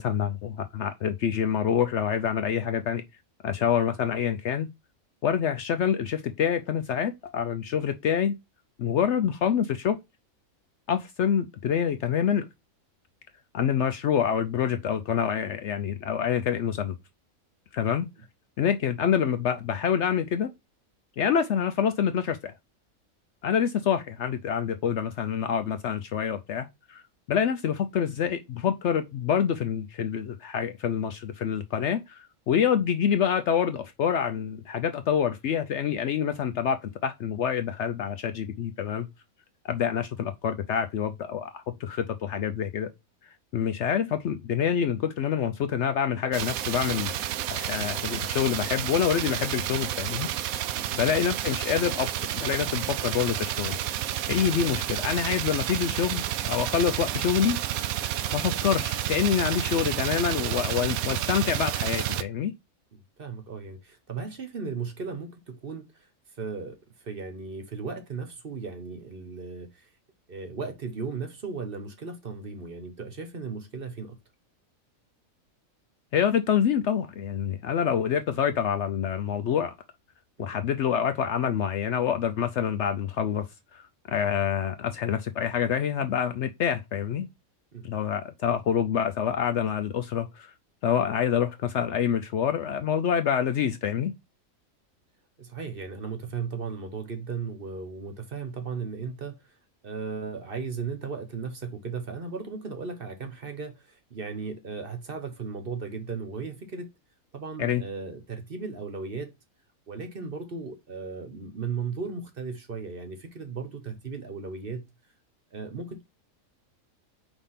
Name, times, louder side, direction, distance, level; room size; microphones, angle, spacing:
voice 1, 0.0-3.0 3.4-4.7 5.2-8.3 8.8-10.0 10.9-12.5 13.5-16.9 17.7-18.1 18.6-20.5 21.2-22.5 23.4-27.0 27.3-39.1 39.6-42.9 43.5-50.3 50.9-53.8 54.3-57.6 58.3-62.5 76.1-79.7 80.4-83.5 83.7-87.3 87.8-90.5 90.8-94.1 107.6-107.8, left 8 dB, 65° left, 0.8 m, -26 dB
sound 1, 46.3-62.2, right 12 dB, 80° right, 1.0 m, -30 dB
voice 2, 62.9-66.1 66.4-69.9 70.3-74.2 80.4-80.6 87.7-87.9 95.4-99.6 99.8-106.9 107.3-109.3 109.9-114.9 115.5-116.0, right 5 dB, 45° right, 1.1 m, -36 dB
5.0 x 3.5 x 5.6 m
omnidirectional pair, 1.5 m